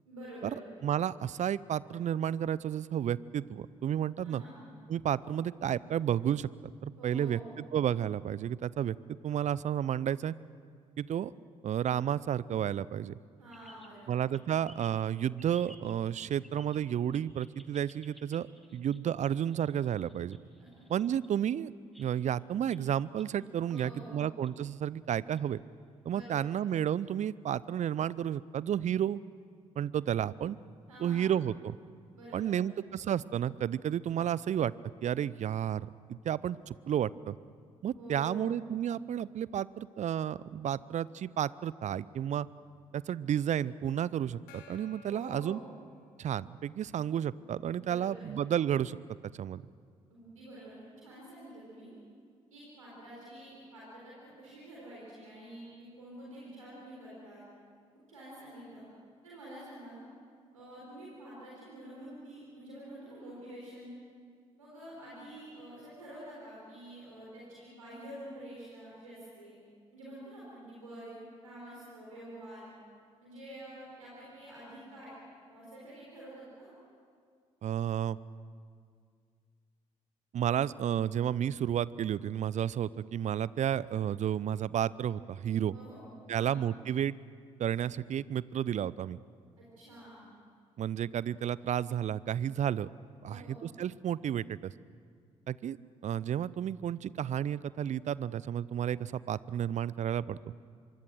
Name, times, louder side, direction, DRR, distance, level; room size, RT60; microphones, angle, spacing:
voice 1, 0.1-0.7 4.2-4.6 7.0-7.6 13.4-14.3 20.6-20.8 23.6-24.2 26.1-26.7 30.9-31.2 32.1-32.7 37.9-38.6 45.0-45.7 47.8-48.4 50.1-51.9 52.5-57.4 58.1-58.8 59.2-60.0 60.5-63.9 64.6-69.6 69.9-72.7 73.2-75.1 75.5-76.7 85.7-86.6 89.6-90.3 93.2-93.7, right 1 dB, 85° right, -6 dB, 4.0 m, -48 dB
voice 2, 0.8-4.4 4.9-6.5 6.8-10.3 11.0-11.3 11.6-13.1 14.1-20.4 20.9-21.7 22.0-25.6 26.0-29.2 29.8-30.6 31.0-31.8 32.3-34.7 35.0-37.4 37.8-42.5 42.9-45.6 46.2-49.0 49.4-49.6 77.6-78.2 80.3-85.8 86.3-87.2 87.6-89.2 90.8-92.9 93.2-94.7 95.5-95.8 96.0-100.4, right 10 dB, 45° right, 21 dB, 0.6 m, -32 dB
sound 1, 13.5-13.9 14.3-15.1 15.4-16.0 16.4-16.9 17.1-21.3 21.9-22.4 22.7-22.8 23.2-23.8 24.4-24.5 25.2-25.4 26.7-26.8, equal, ahead, 2.4 m, -58 dB
Gong, 44.5-46.5, left 6 dB, 65° left, 1.9 m, -57 dB
24.5 x 23.5 x 6.4 m, 2.1 s
figure-of-eight pair, 45°, 17 cm